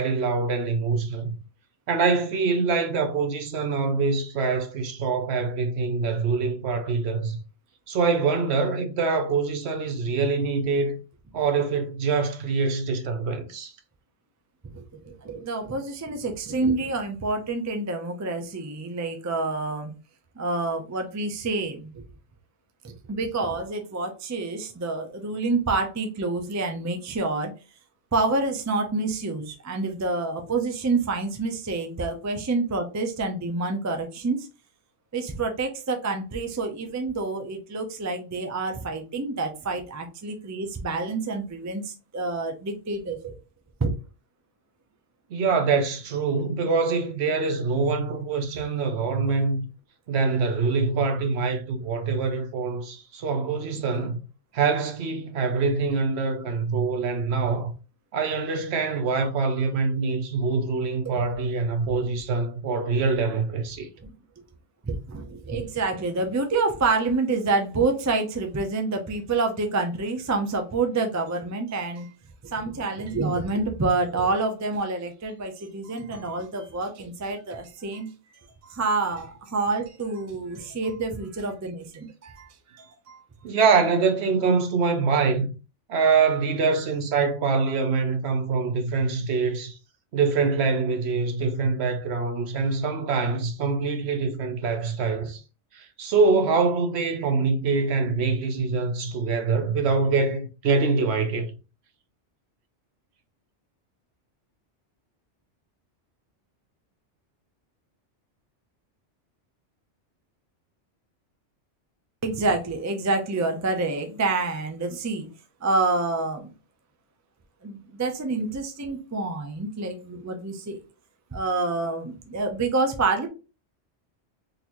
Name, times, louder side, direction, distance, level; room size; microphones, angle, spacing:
voice 1, 0.0-1.3 1.9-7.4 7.9-11.0 11.3-13.7 45.3-49.6 50.1-54.2 54.5-57.7 58.1-63.9 83.4-85.5 85.9-89.7 90.1-95.4 95.7-101.5, right 4 dB, 70° right, 0.9 m, -24 dB
voice 2, 14.7-19.9 20.4-22.0 22.8-27.5 28.1-34.5 35.1-43.3 43.8-43.9 64.0-64.1 64.8-72.1 72.4-83.2 112.2-115.3 115.6-116.5 117.6-120.8 121.3-123.3, right 3 dB, 25° right, 0.4 m, -28 dB
3.9 x 2.9 x 2.6 m
omnidirectional pair, 1.2 m